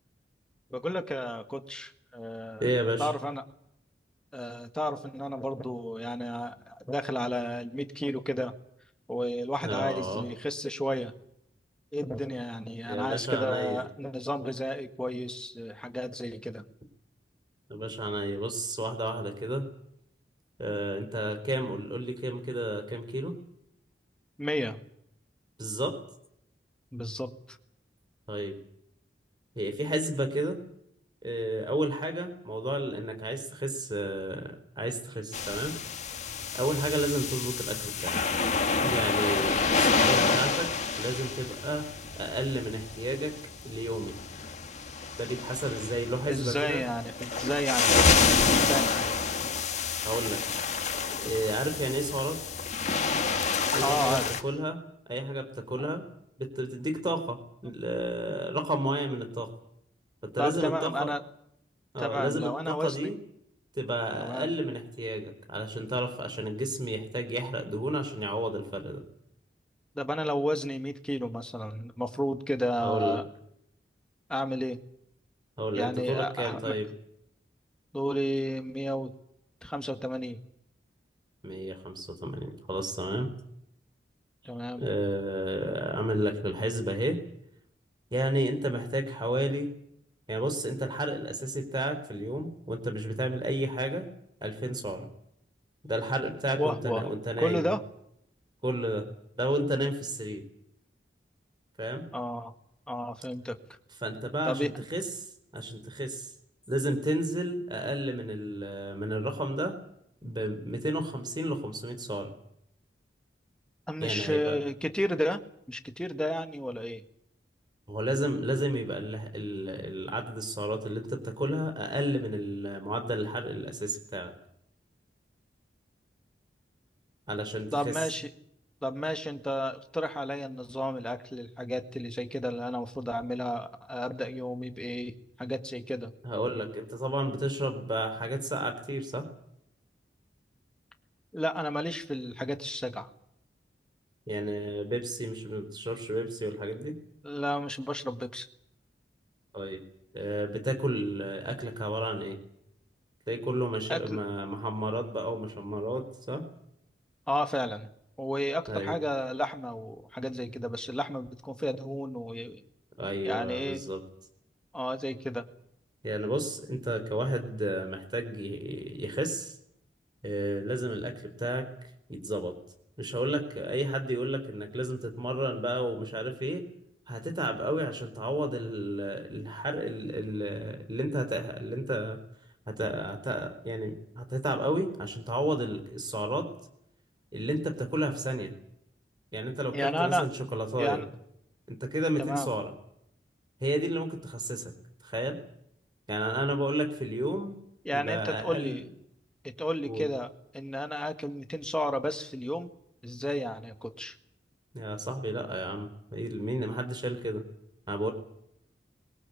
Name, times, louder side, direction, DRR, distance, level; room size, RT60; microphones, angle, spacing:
voice 1, 0.7-2.7 3.0-3.4 4.3-8.5 9.1-11.1 11.9-16.6 24.4-24.8 26.9-27.6 46.3-49.2 53.8-54.3 60.4-61.2 62.0-63.1 64.2-64.5 70.0-73.2 74.3-74.8 75.7-76.7 77.9-79.1 79.6-80.4 84.5-84.9 96.6-97.0 97.4-97.8 102.1-102.5 102.9-103.6 104.5-104.7 113.9-115.4 115.7-117.0 127.7-128.3 128.8-135.1 135.4-136.1 141.3-143.1 147.2-148.5 153.9-154.2 157.3-157.9 158.2-162.6 163.2-163.8 164.7-165.4 189.7-190.3 190.8-191.1 192.2-192.5 197.9-198.8 199.4-200.3 200.5-202.7 203.0-204.1, equal, 5° left, 7 dB, 1.8 m, -32 dB
voice 2, 2.6-3.1 9.6-10.2 12.9-13.8 17.7-19.6 20.6-23.3 25.6-26.0 28.3-28.6 29.6-30.6 31.2-35.8 36.5-38.2 38.8-40.7 41.0-41.9 42.2-43.3 43.6-44.2 45.2-46.8 50.0-50.4 51.2-52.4 53.7-54.8 55.1-56.1 56.4-59.5 60.2-61.1 61.9-63.2 63.7-69.0 72.8-73.2 75.6-76.9 81.4-83.3 84.8-87.2 88.1-89.7 90.3-94.1 94.4-95.1 95.8-97.7 98.6-99.0 99.4-100.4 101.8-102.0 104.0-105.3 105.5-106.3 106.7-109.8 110.2-112.3 114.0-114.6 117.9-124.3 127.3-128.0 136.2-139.3 144.3-147.0 149.5-149.8 150.1-152.4 153.3-156.4 158.7-158.9 163.0-164.0 166.0-169.6 170.2-171.7 172.1-172.5 173.0-176.6 177.1-182.2 182.7-186.5 187.3-188.5 189.3-191.0 191.7-192.7 193.6-194.7 195.0-195.4 196.1-197.6 197.9-198.8 199.8-200.1 204.7-207.4 207.9-208.1, right 1 dB, 25° right, 9 dB, 4.3 m, -32 dB
sound 1, 35.3-54.4, left 5 dB, 40° left, 2.1 m, -28 dB
22.5 x 20.5 x 8.6 m, 0.72 s
head